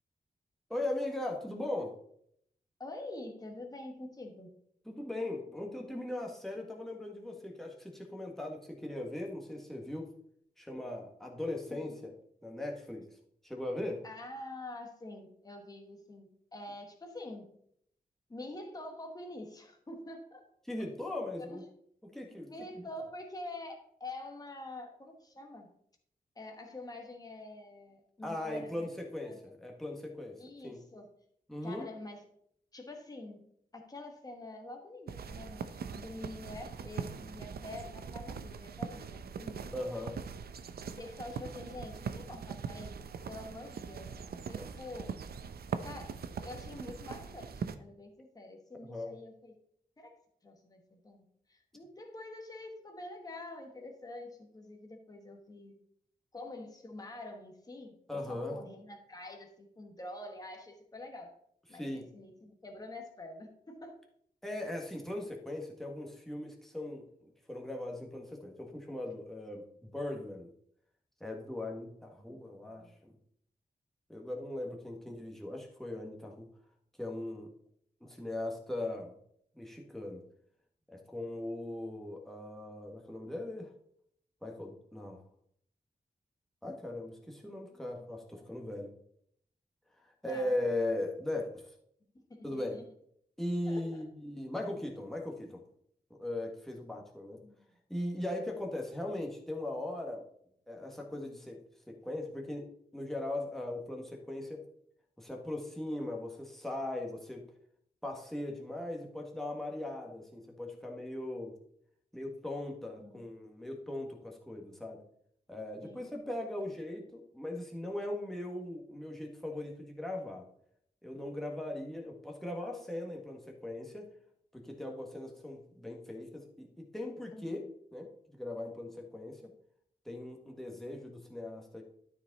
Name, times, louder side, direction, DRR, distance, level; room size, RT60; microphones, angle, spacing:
voice 1, 0.7-1.9 4.8-10.1 10.6-12.1 12.4-13.1 13.4-14.0 20.6-21.6 22.0-22.9 28.2-30.8 31.5-31.9 39.7-40.2 44.5-44.7 48.8-49.1 58.1-58.6 61.7-62.1 64.4-70.5 71.2-73.2 74.1-76.5 77.0-77.5 78.0-79.1 79.5-80.2 80.9-83.7 84.4-85.2 86.6-88.9 90.0-91.7 92.4-92.8 93.4-95.6 96.1-97.4 97.9-100.2 100.7-104.6 105.2-107.4 108.0-111.6 112.1-115.0 115.5-120.4 121.0-124.1 124.5-127.6 127.9-129.5 130.0-131.8, left 1 dB, ahead, 0 dB, 1.4 m, -39 dB
voice 2, 2.8-4.5 11.7-12.1 14.0-17.5 18.3-20.4 20.8-21.6 22.5-25.7 26.3-28.9 29.2-29.4 30.4-31.1 31.6-32.2 32.7-33.4 33.7-39.7 41.0-42.9 43.3-44.1 44.5-45.1 45.8-49.5 50.0-50.1 50.4-55.7 56.3-61.4 61.7-64.0 72.3-72.9 87.8-88.0 88.3-88.5 90.2-90.7 92.3-92.8 93.6-94.0 97.3-97.6 113.0-113.2 115.8-116.1 127.3-127.6, left 2 dB, 25° left, 3 dB, 1.2 m, -46 dB
footsteps in the snow birds and dog, 35.1-47.8, right 6 dB, 85° right, 0.6 m, -42 dB
12.0 x 4.9 x 4.0 m, 0.68 s
wide cardioid pair, 160°, 16 cm